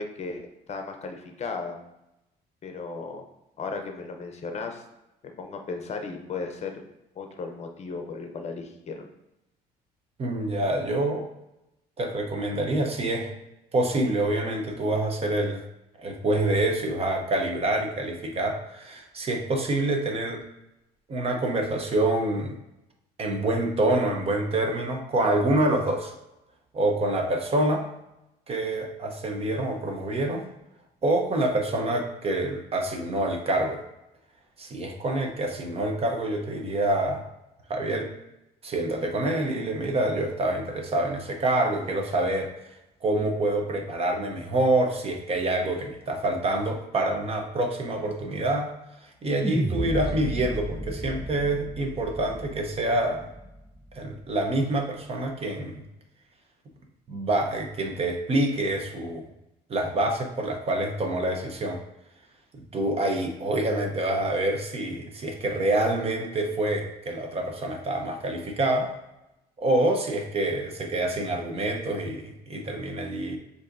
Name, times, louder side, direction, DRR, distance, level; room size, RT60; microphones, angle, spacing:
voice 1, 0.0-1.8 2.6-3.2 3.6-4.8 5.4-6.7 7.2-9.1, left 4 dB, 40° left, 4 dB, 0.7 m, -35 dB
voice 2, 10.2-11.2 12.0-13.3 13.7-15.6 16.0-20.4 21.1-22.6 23.2-26.1 26.7-27.9 28.5-30.4 31.0-33.8 34.6-37.2 37.7-38.1 38.6-42.5 43.0-48.7 49.2-53.3 53.9-55.8 57.1-59.2 59.7-61.8 62.5-68.9 69.6-73.4, right 1 dB, 35° right, 3 dB, 0.8 m, -26 dB
sound 1, 49.4-53.8, equal, ahead, 0.3 m, -32 dB
7.2 x 2.7 x 2.6 m, 0.89 s
cardioid pair, 110°, 17 cm